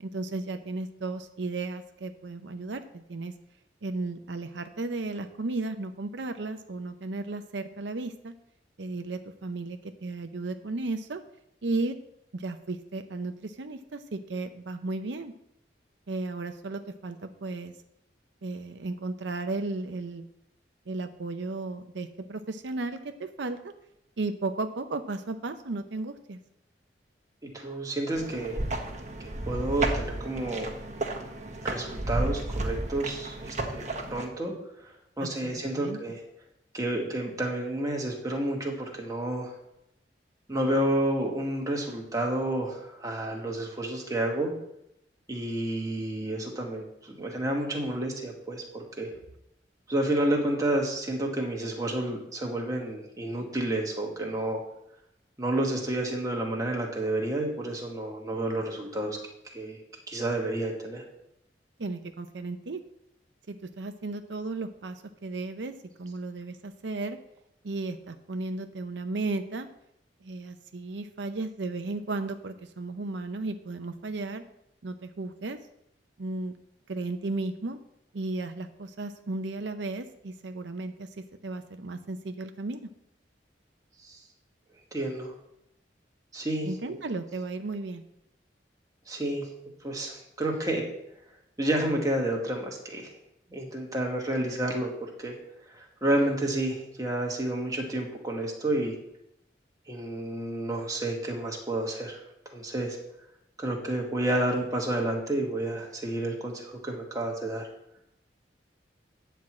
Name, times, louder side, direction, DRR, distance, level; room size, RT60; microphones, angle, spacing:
voice 1, 0.0-3.3 3.8-8.3 8.8-11.2 11.6-12.0 12.3-15.3 16.1-17.7 18.4-20.3 20.9-23.7 24.2-26.4 35.2-36.0 61.8-62.8 63.5-65.7 66.0-67.2 67.6-69.7 70.2-74.4 74.8-75.6 76.2-76.5 76.9-77.8 78.1-81.1 81.4-82.9 86.6-88.0, right 3 dB, 80° right, 7 dB, 0.6 m, -34 dB
voice 2, 27.4-28.6 29.2-30.7 31.6-33.8 34.1-34.5 34.8-36.2 36.7-39.5 40.5-44.5 45.3-49.1 49.9-54.6 55.4-59.2 59.5-59.8 60.1-61.0 84.1-84.2 84.9-85.3 86.3-87.0 89.1-89.5 89.8-90.9 91.6-93.1 93.5-94.9 95.2-95.4 95.7-99.0 99.9-102.2 102.5-103.0 103.6-107.7, right 1 dB, 20° right, -1 dB, 1.7 m, -30 dB
sound 1, 28.1-34.3, right 2 dB, 40° right, 1.2 m, -32 dB
9.7 x 4.6 x 7.4 m, 0.80 s
head